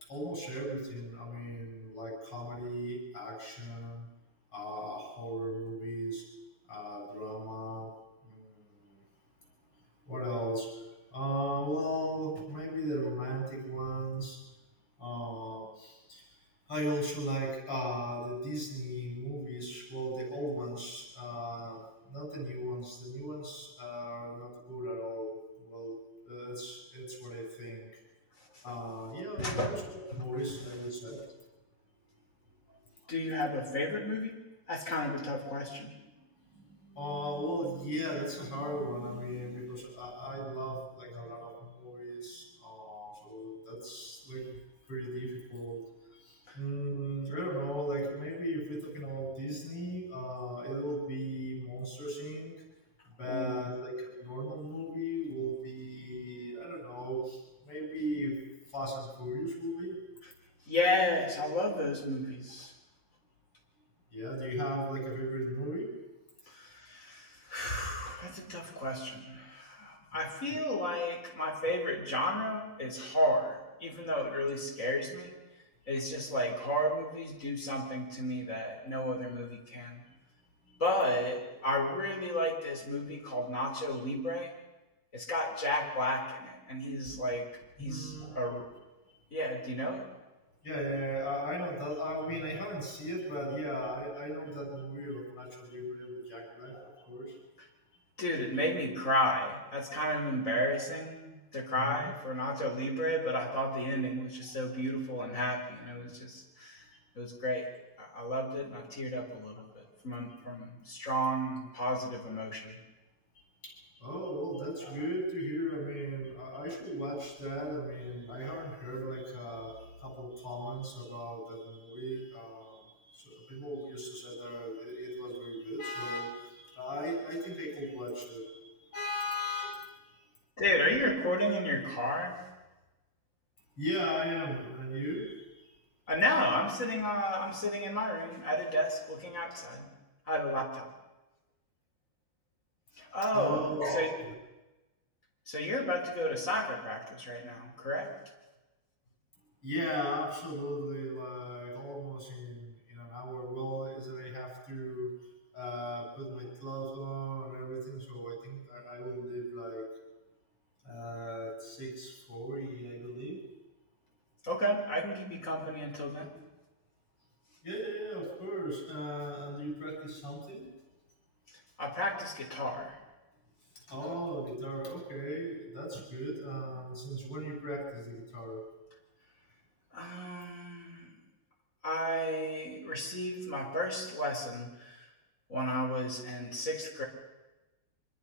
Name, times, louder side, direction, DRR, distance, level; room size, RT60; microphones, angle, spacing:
voice 1, 0.1-4.1 4.5-6.2 6.7-7.9 8.2-9.0 10.1-14.4 15.0-16.3 16.7-21.8 22.1-26.0 26.3-27.9 28.6-31.2 36.4-44.5 44.9-45.8 46.1-52.6 53.2-58.4 58.7-60.0 61.4-61.5 64.1-65.9 78.6-78.7 87.8-88.5 90.6-97.4 100.8-100.9 101.7-102.0 104.6-104.7 113.6-130.0 133.8-135.6 143.0-144.3 149.6-155.1 155.5-159.8 160.8-163.4 167.6-170.7 173.9-178.6, equal, 90° left, 0 dB, 9.0 m, -37 dB
voice 2, 29.4-29.8 30.3-30.8 33.1-34.3 34.7-35.9 46.5-46.6 53.2-53.8 60.7-62.7 66.5-75.3 75.9-80.0 80.8-84.5 85.1-87.5 87.8-88.7 89.3-90.1 98.2-106.8 107.1-107.7 108.0-112.8 130.6-132.4 136.1-139.9 140.3-140.9 143.0-144.1 145.5-148.1 164.4-166.3 171.8-173.0 179.9-181.1 181.8-185.0 185.5-187.0, left 1 dB, 35° left, 1 dB, 4.4 m, -33 dB
25.5 x 23.0 x 5.8 m, 1.1 s
omnidirectional pair, 2.4 m